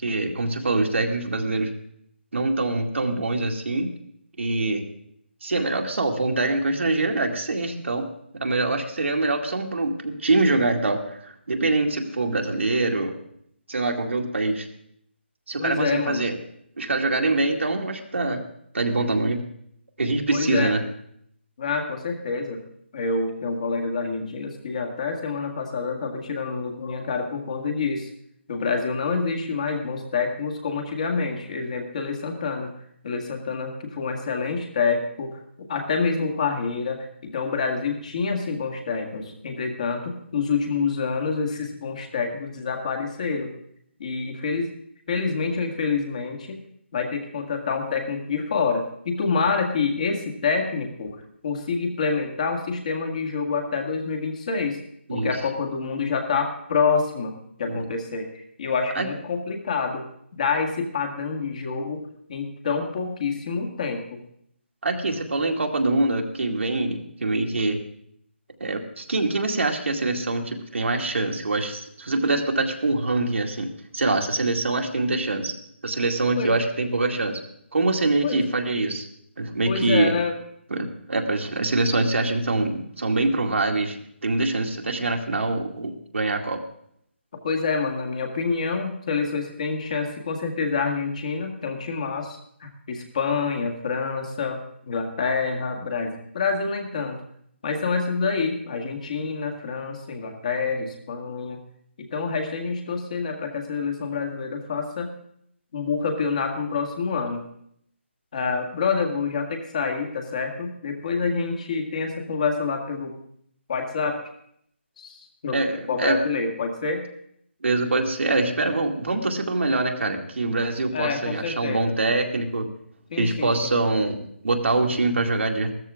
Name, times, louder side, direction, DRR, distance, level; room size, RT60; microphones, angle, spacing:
voice 1, 0.0-1.7 2.3-3.9 4.4-4.8 5.4-8.1 8.3-13.1 13.7-14.7 15.5-16.3 16.8-18.4 18.7-19.4 20.0-20.8 55.1-55.3 57.7-57.8 59.0-59.1 64.8-67.8 68.6-75.5 75.8-77.4 77.7-79.1 79.4-80.1 80.7-84.0 84.2-86.6 115.5-116.2 117.6-122.7 123.2-124.2 124.4-125.7, right 2 dB, 80° right, 2 dB, 2.2 m, -24 dB
voice 2, 15.6-16.3 20.3-20.7 21.6-22.6 22.9-28.1 28.5-32.7 33.0-35.3 35.7-43.5 44.0-44.7 45.1-46.6 46.9-51.2 51.4-54.8 55.1-57.3 57.6-60.0 60.3-62.0 62.3-64.2 76.4-76.5 78.2-78.4 79.6-80.3 87.4-94.6 94.8-97.2 97.6-101.6 102.0-105.1 105.7-107.4 108.3-113.1 113.7-114.2 115.0-115.6 115.9-117.1 120.9-122.0 123.1-123.7, left 5 dB, 35° left, 4 dB, 1.9 m, -27 dB
15.5 x 13.5 x 3.7 m, 0.70 s
hypercardioid pair, 170°, 7 cm